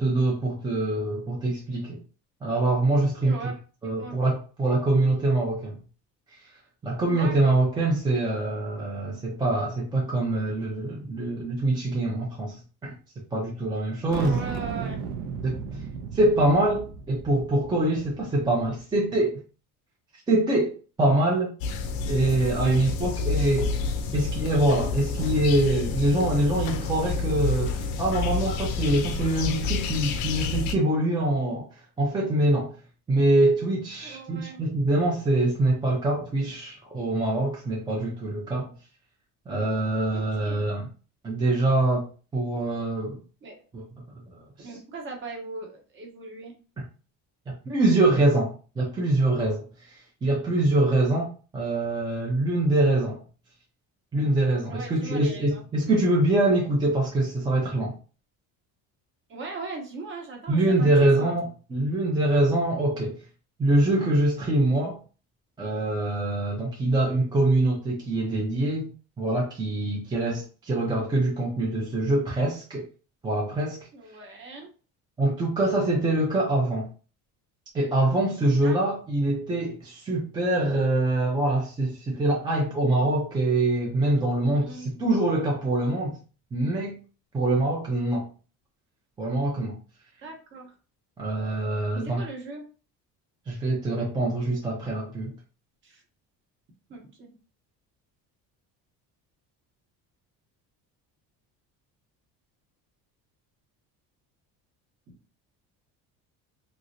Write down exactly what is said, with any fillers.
te do pour te pour t'expliquer. Alors moi je stream Ouais, euh, pour la pour la communauté marocaine. La communauté d'accord. marocaine, c'est euh, c'est pas c'est pas comme euh, le, le, le Twitch game en France. C'est pas du tout la même chose. Ouais, ouais, ouais. C'est c'est pas mal. Et pour pour corriger, c'est pas c'est pas mal. C'était c'était pas mal et à une époque et et ce qui est voilà et ce qui est les gens les gens ils croiraient que ah normalement ça c'est ça c'est une industrie qui qui ne fait qu'évoluer en en fait mais non. Mais Twitch Twitch Ouais. précisément c'est ce n'est pas le cas. Twitch au Maroc ce n'est pas du tout le cas. Euh, déjà pour euh, Mais, mais pourquoi ça n'a pas évo- évolué? il y a plusieurs raisons. Il y a plusieurs raisons. Il y a plusieurs raisons. Euh, l'une des raisons. L'une des raisons. Est-ce Ouais, que tu dis-moi les est-ce, est-ce- raisons. est-ce que tu veux bien écouter parce que ça, ça va être long. Ouais, ouais, dis-moi, hein, j'attends, L'une j'attends des tes raisons. raisons, l'une des raisons, ok. Le jeu que je stream moi, euh, donc il a une communauté qui est dédiée, voilà, qui, qui reste, qui regarde que du contenu de ce jeu, presque. Voilà, presque. Ouais. En tout cas, ça c'était le cas avant. Et avant ce jeu-là, il était super. euh, voilà, c'est- c'était la hype au Maroc et même dans le monde. C'est Mhm. toujours le cas pour le monde, mais pour le Maroc, non. Pour le Maroc, non. D'accord. Euh, Mais c'est quoi donc, le jeu? je vais te répondre juste après la pub. Ok.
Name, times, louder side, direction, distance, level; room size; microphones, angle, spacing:
voice 1, 0.0-2.0 2.4-3.4 3.8-5.8 6.8-12.9 13.3-14.4 15.4-15.6 16.1-19.4 20.3-20.7 21.0-21.5 22.1-23.8 24.1-31.7 32.0-32.7 33.1-38.7 39.5-40.9 41.2-43.2 43.7-43.8 44.3-44.7 47.5-53.2 54.1-57.9 60.5-63.2 63.6-65.0 65.6-68.9 69.2-72.8 73.2-73.8 75.2-76.9 77.7-86.2 86.5-87.0 87.3-88.3 89.2-89.8 91.2-92.2 93.5-95.3, right 2 dB, 10° right, 0.4 m, -24 dB
voice 2, 3.2-3.5 4.0-4.2 7.1-7.5 14.0-15.1 22.6-23.2 34.0-34.6 40.1-40.6 43.4-43.7 44.6-46.5 54.7-55.6 59.3-61.4 73.9-74.7 78.6-79.0 84.5-85.0 90.2-90.8 91.9-92.6 95.8-96.0 96.9-97.3 105.1-105.2, right 3 dB, 35° right, 0.8 m, -39 dB
sound 1, 14.1-18.8, right 6 dB, 70° right, 0.6 m, -36 dB
sound 2, 21.6-30.8, left 4 dB, 70° left, 0.6 m, -29 dB
3.0 x 2.8 x 2.6 m
cardioid pair, 165°, 36 cm